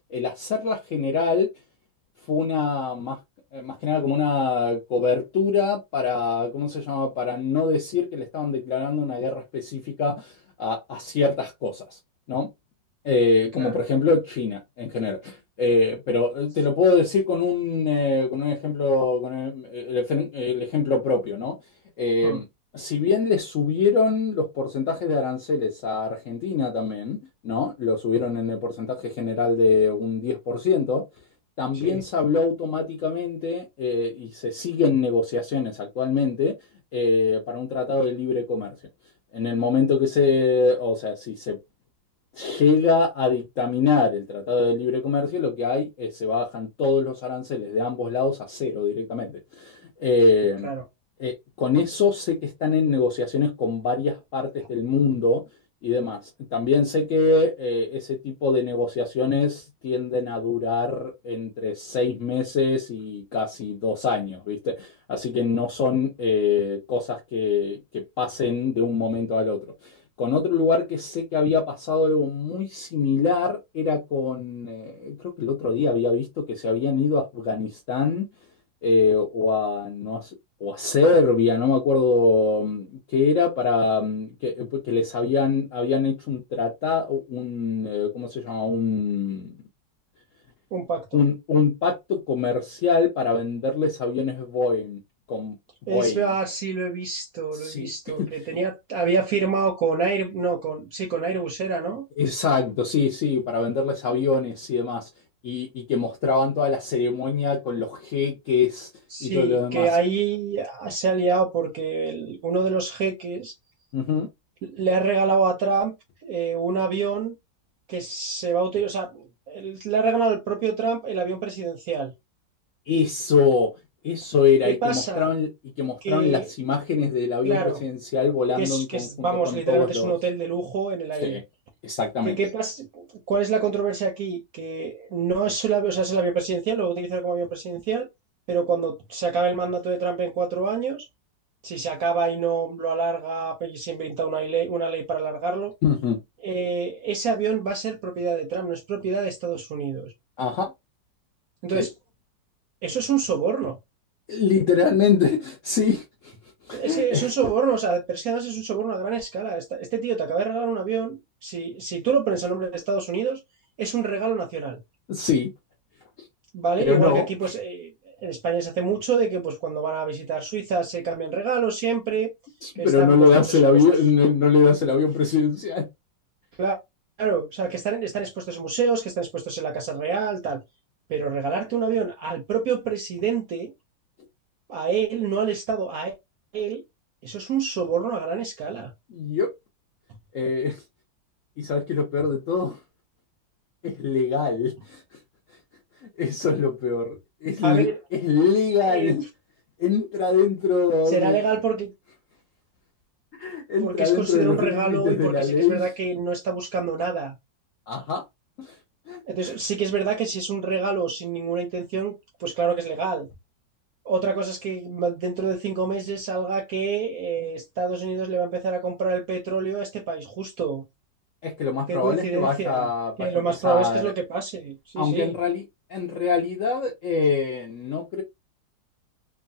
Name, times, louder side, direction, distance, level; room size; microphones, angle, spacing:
voice 1, 0.1-1.5 2.3-3.2 3.5-10.3 10.6-11.8 12.3-12.5 13.0-21.5 22.0-22.4 22.7-27.2 27.4-31.0 31.6-36.5 36.9-38.7 39.3-41.6 42.4-50.7 51.2-55.4 55.8-56.2 56.5-69.6 70.2-78.2 78.8-80.3 80.6-89.5 91.1-95.0 95.3-95.5 95.9-96.3 97.6-98.3 102.2-105.1 105.4-108.9 109.2-109.9 113.9-114.3 122.9-123.7 124.0-125.5 125.8-130.1 131.2-131.4 131.8-132.4 145.8-146.2 150.4-150.7 151.7-151.9 154.3-156.3 156.7-157.3 165.1-165.5 166.8-167.3 172.6-175.9 189.1-189.5 190.3-190.8 191.6-192.8 193.8-195.0 196.2-199.2 199.8-201.4 203.4-205.8 207.9-208.2 208.6-208.7 209.1-209.2 221.4-224.1 225.0-225.6 225.9-228.2, left 5 dB, 75° left, 0.7 m, -23 dB
voice 2, 90.7-91.2 95.9-102.1 109.1-113.5 114.6-115.9 116.2-117.4 117.9-122.1 124.6-125.3 126.0-126.5 127.4-127.8 128.6-131.4 132.2-138.1 138.5-141.1 141.6-145.7 146.4-150.1 151.6-151.9 152.8-153.8 156.7-163.4 163.8-164.8 166.5-172.3 172.8-173.8 176.6-176.8 177.2-180.6 181.1-183.7 184.7-186.1 186.5-186.8 187.2-188.9 197.6-197.9 198.9-199.2 201.1-201.9 203.8-207.3 209.3-212.1 212.4-213.3 214.1-220.8 221.9-222.9 223.2-225.3, right 5 dB, 70° right, 0.9 m, -26 dB
3.1 x 2.3 x 2.6 m
omnidirectional pair, 2.1 m